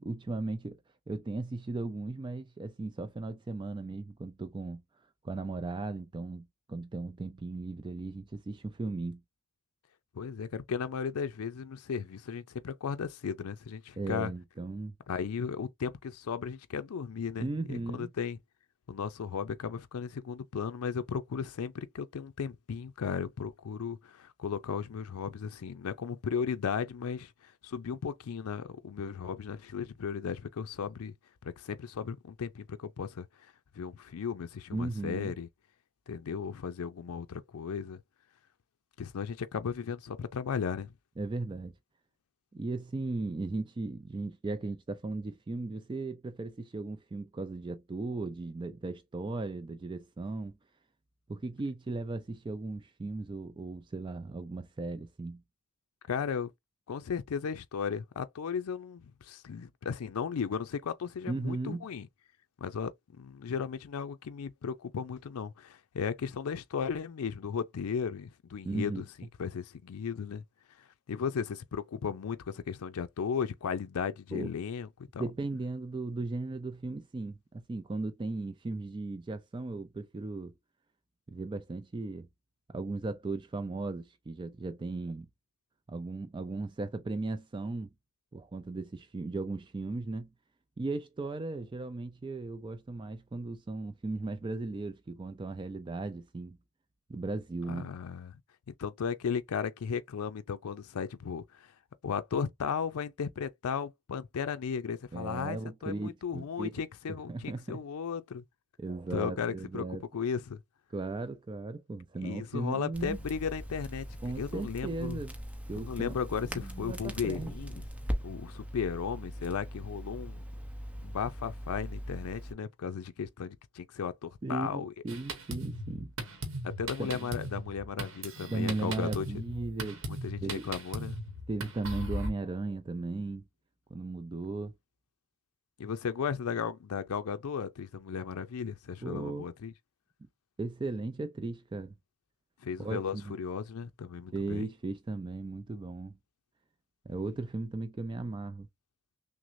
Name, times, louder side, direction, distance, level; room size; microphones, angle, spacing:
voice 1, 0.0-0.8 1.1-4.8 5.2-9.2 14.0-14.9 17.4-18.1 34.7-35.3 41.2-41.7 42.5-50.6 51.3-55.4 61.3-61.9 68.6-69.0 74.3-74.5 75.2-80.5 81.3-82.3 82.7-85.3 85.9-87.9 88.3-90.3 90.8-96.6 97.1-97.9 105.1-106.8 107.3-107.8 108.8-110.0 110.9-113.2 114.2-115.3 115.7-116.1 116.4-117.5 124.4-126.1 127.0-127.3 128.5-130.0 130.4-130.7 131.5-133.4 133.9-134.7 139.0-139.5 140.6-141.9 142.8-143.3 144.3-146.2 147.1-148.7, right 3 dB, 20° right, 0.3 m, -37 dB
voice 2, 10.1-14.3 15.1-18.4 18.9-31.1 31.4-33.3 33.7-35.5 36.1-38.0 39.0-40.9 56.1-56.5 56.9-62.1 62.6-62.9 63.2-69.0 69.4-70.4 71.1-75.3 97.7-98.4 98.8-101.7 102.0-108.4 109.1-110.6 112.2-114.1 114.4-115.2 115.7-117.8 118.2-120.4 121.0-124.9 126.6-129.3 130.1-131.2 135.8-139.7 142.6-144.7, left 6 dB, 85° left, 0.4 m, -35 dB
Crackle, 112.9-122.5, equal, 5° right, 0.7 m, -40 dB
Drum kit, 125.1-132.3, right 1 dB, 60° right, 0.9 m, -38 dB
6.0 x 2.1 x 2.6 m
head